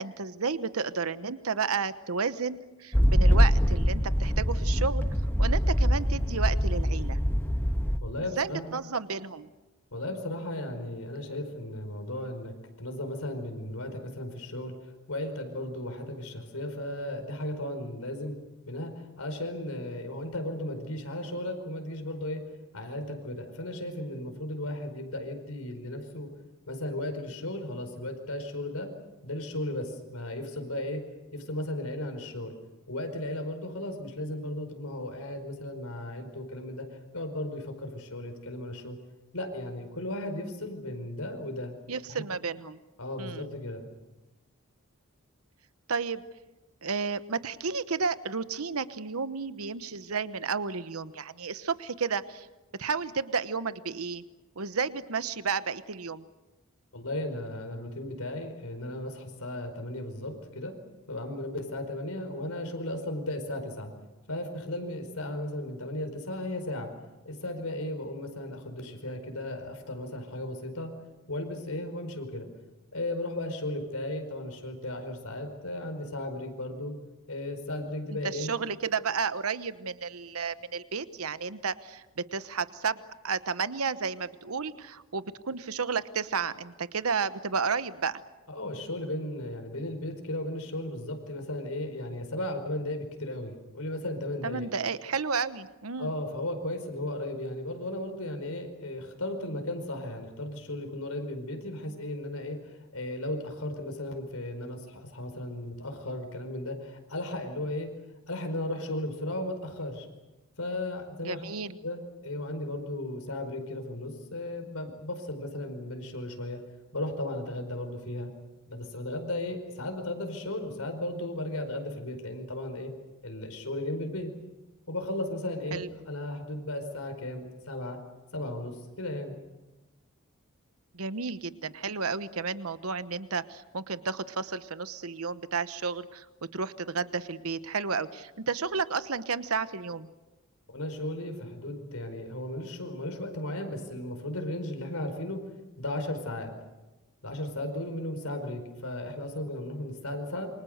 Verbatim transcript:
أنت إزاي بتقدر إن أنت بقى توازن بين الوقت اللي أنت بتحتاجه في الشغل وإن أنت كمان تدّي وقت للعيلة؟ والله إزاي بصراحة بتنظّم بينهم؟ والله بصراحة يعني أنا شايف إن موضوع إنك تنظّم مثلًا بين وقتك مثلًا في الشغل وعيلتك برضه وحياتك الشخصية، فدي حاجة طبعًا لازم منها علشان آه، هو أنت برضه ما تجيش على شغلك وما تجيش برضه إيه، على عيلتك وكده. فأنا شايف إن المفروض الواحد يبدأ يدّي لنَفْسه مثلًا وقت للشغل، خلاص الوقت بتاع الشغل ده، ده للشغل بس، ما يفصل بقى إيه، يفصل مثلًا العيلة عن الشغل. ووقت العيلة برضه خلاص مش لازم برضه طول ما هو قاعد مثلًا مع عيلته والكلام من ده، يقعد برضه يفكّر في الشغل، يتكلّم عن الشغل. لأ، يعني كل واحد يفصل بين ده وده، يفصل ما بحيث بينهم. آه إمم. بالضبط كده. طيب آآ ما تحكي لي كده روتينك اليومي بيمشي إزاي من أول اليوم؟ يعني الصبح كده بتحاول تبدأ يومك بإيه؟ وإزاي بتمشّي بقى بقية اليوم؟ والله أنا أنا الروتين بتاعي إن أنا باصحى الساعة تمانية بالضبط كده، بابقى عامل منبه الساعة تمانية وأنا شغلي أصلًا بيبدأ الساعة تسعة، ففي خلال من الساعة مثلًا من تمانية ل09:00 هي ساعة. الساعة دي بقى إيه، باقوم مثلًا آخد دُش فيها كده، أفطر مثلًا حاجة بسيطة والبس إيه وأمشي وكده. آآ باروح بقى الشغل بتاعي، طبعًا الشغل بتاعي عشر ساعات، آه، عندي ساعة break برضه. آآ الساعة الbreak دي بقى أنت إيه. الشغل كده بقى قريب من ال من البيت؟ يعني أنت بتصحى سب تمانية زي ما بتقول، وبتكون في شغلك تسعة، أنت كده بتبقى قريب بقى. آه، هو الشغل بين يعني بين البيت كده وبين الشغل بالضبط مثلًا إيه، يعني سبع أو تمن دقايق بالكتير أوي، قولي مثلًا تمن تمن دقايق. دقايق، حلو أوي. إمم. آه، فهو كويس إن هو قريب يعني، برضه أنا برضه يعني إيه، آآ اخترت المكان صح، يعني اخترت الشغل يكون قريب من بيتي بحيث إيه، إن أنا إيه، آآ لو اتأخرت مثلًا في إن أنا أصحى أصحى مثلًا متأخر كلام من ده، ألحق اللي هو إيه، ألحق إن أنا أروح شغلي بسرعة وما أتأخرش. فزي ما حكيت جميل. كده آآ وعندي برضه ساعة break كده في النُص، آآ ب بافصل مثلًا بين الشغل شوية، باروح طبعًا أتغدى برضه فيها، بس باتغدى إيه، ساعات باتغدى في الشغل وساعات برضه بارجع أتغدى في البيت، لإن طبعًا إيه، ال الشغل جنب البيت. وباخلّص مثلًا إيه، حلو. على حدود بقى الساعة كام، سبعة، سبعة ونص كده يعني. جميل جدًا، حلو أوي كمان موضوع إن أنت ممكن تاخد فاصل في نُص اليوم بتاع الشغل، وتروح تتغدى في البيت، حلو أوي. أنت شغلك أصلًا كام ساعة في اليوم؟ وأنا شغلي في حدود يعني هو ما لوش ش ما لوش وقت معيّن، بس المفروض الrange اللي إحنا عارفينه ده عشر ساعات، العشر ساعات دول ومنهم ساعة break، فإحنا أصلًا كنا بنروح من الساعة تسعة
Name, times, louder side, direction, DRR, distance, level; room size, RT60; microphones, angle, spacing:
voice 1, 0.0-5.1 5.4-7.2 8.4-9.5 41.9-42.8 43.2-43.5 45.9-46.2 46.8-52.5 52.8-54.2 54.6-56.2 78.1-88.2 94.4-96.1 111.2-111.8 125.7-125.9 130.9-136.2 136.5-140.1, right 5 dB, 85° right, 13 dB, 1.0 m, -32 dB
sound 1, 2.9-8.0, equal, 10° left, 1.5 m, -24 dB
voice 2, 8.0-8.7 9.9-18.4 18.7-22.4 22.7-26.3 26.7-28.9 29.2-31.0 31.3-32.5 32.9-36.8 37.1-39.0 39.3-41.7 42.1-42.2 43.0-43.8 56.9-60.8 61.1-63.9 64.3-66.9 67.2-70.9 71.3-72.5 72.9-76.9 77.3-78.5 88.5-94.7 96.0-107.9 108.3-110.1 110.6-111.4 111.8-116.6 116.9-118.3 118.7-122.9 123.2-124.3 124.9-128.0 128.3-129.3 140.7-145.4 145.8-146.5 147.2-150.5, left 1 dB, 90° left, 6 dB, 4.9 m, -35 dB
28.0 x 25.0 x 6.7 m, 1.1 s
head